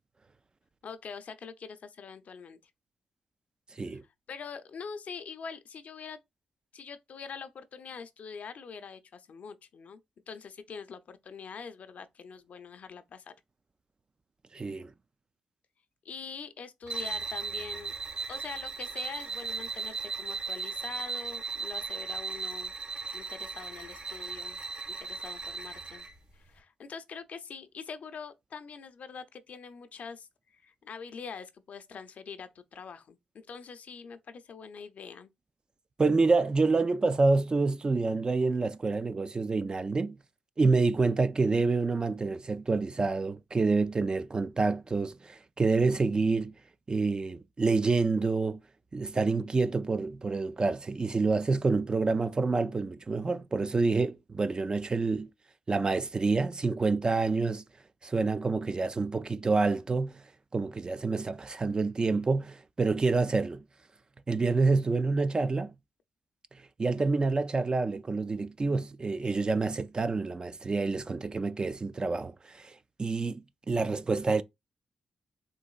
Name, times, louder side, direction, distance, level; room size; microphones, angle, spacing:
voice 1, 0.8-2.6 4.3-6.2 6.7-10.0 10.3-13.3 16.0-17.9 18.3-22.7 23.1-24.6 25.0-26.1 26.3-35.3, left 6 dB, 65° left, 0.5 m, -44 dB
voice 2, 14.5-14.9 36.0-40.2 40.6-46.5 46.9-48.6 48.9-55.3 55.7-57.6 58.0-60.1 60.5-63.6 64.3-65.7 66.8-72.7 73.0-74.4, right 3 dB, 35° right, 0.3 m, -27 dB
sound 1, 16.8-26.2, right 4 dB, 55° right, 1.5 m, -37 dB
3.9 x 2.5 x 2.3 m
cardioid pair, 60°, 3 cm